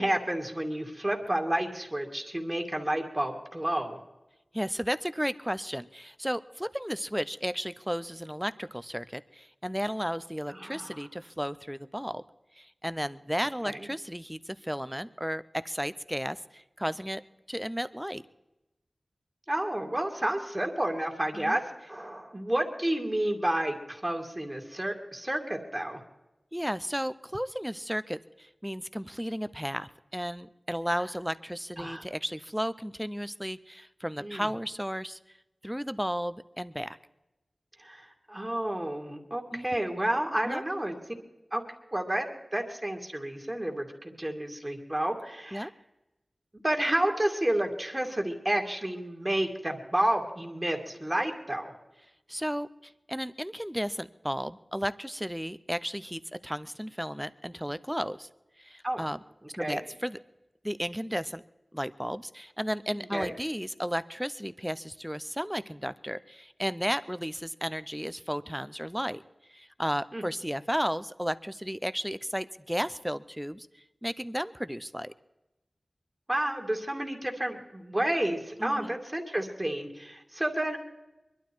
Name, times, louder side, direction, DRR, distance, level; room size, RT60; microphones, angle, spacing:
voice 1, 0.0-4.0 10.5-11.1 13.6-13.9 19.5-26.0 31.8-32.0 34.2-34.5 37.8-41.0 41.5-41.6 41.9-42.3 42.5-45.7 46.6-51.7 58.8-59.0 59.6-59.8 63.1-63.3 70.1-70.2 76.3-80.8, right 1 dB, 25° right, 3 dB, 2.5 m, -30 dB
voice 2, 4.5-12.2 12.6-17.2 17.5-18.2 21.3-21.6 26.5-35.2 35.6-37.0 39.5-39.8 40.4-40.6 45.5-45.7 52.3-58.3 58.6-59.2 59.6-60.2 60.6-61.4 61.7-69.2 69.5-73.7 74.0-75.1 78.6-78.9, equal, 5° right, 14 dB, 0.7 m, -34 dB
22.5 x 12.0 x 4.6 m, 0.98 s
cardioid pair, 40°, 0 cm